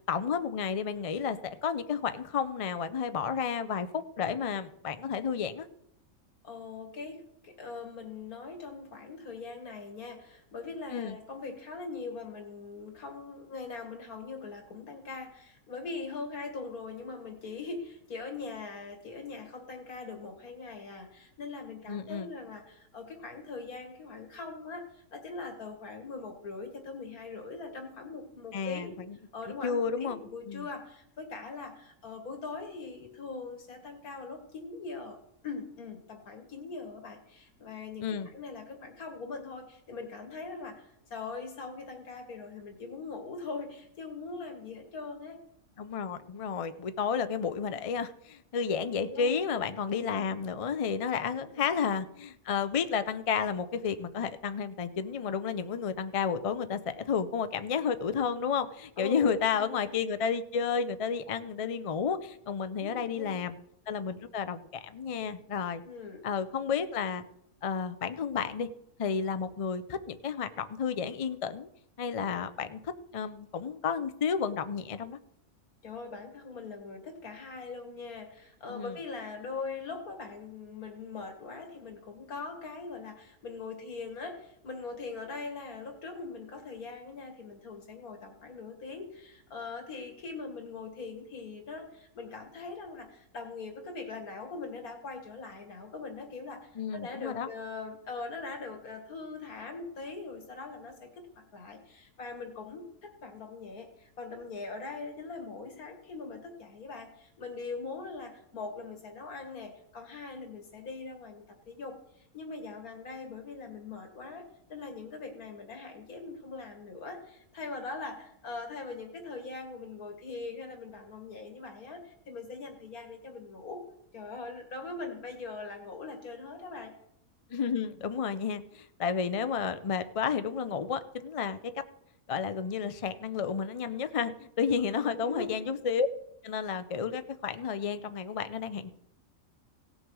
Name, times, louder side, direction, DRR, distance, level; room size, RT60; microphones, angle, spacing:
voice 1, 0.1-5.7 10.9-11.2 21.9-22.3 28.5-29.2 29.6-30.7 38.0-38.3 45.8-63.6 63.9-65.8 66.2-67.2 67.6-68.7 69.0-71.7 72.0-75.2 78.7-78.9 96.8-97.5 127.5-131.6 132.3-136.1 136.4-139.0, left 6 dB, 55° left, 11 dB, 0.3 m, -31 dB
voice 2, 6.4-7.2 7.4-29.0 29.3-35.2 35.4-45.4 49.1-49.4 50.0-50.4 51.4-51.7 59.0-59.9 62.8-63.4 65.8-66.2 75.8-101.2 101.5-123.8 124.1-126.9 135.2-135.7, left 4 dB, 85° left, 5 dB, 2.3 m, -41 dB
17.0 x 6.4 x 4.8 m, 0.78 s
omnidirectional pair, 1.5 m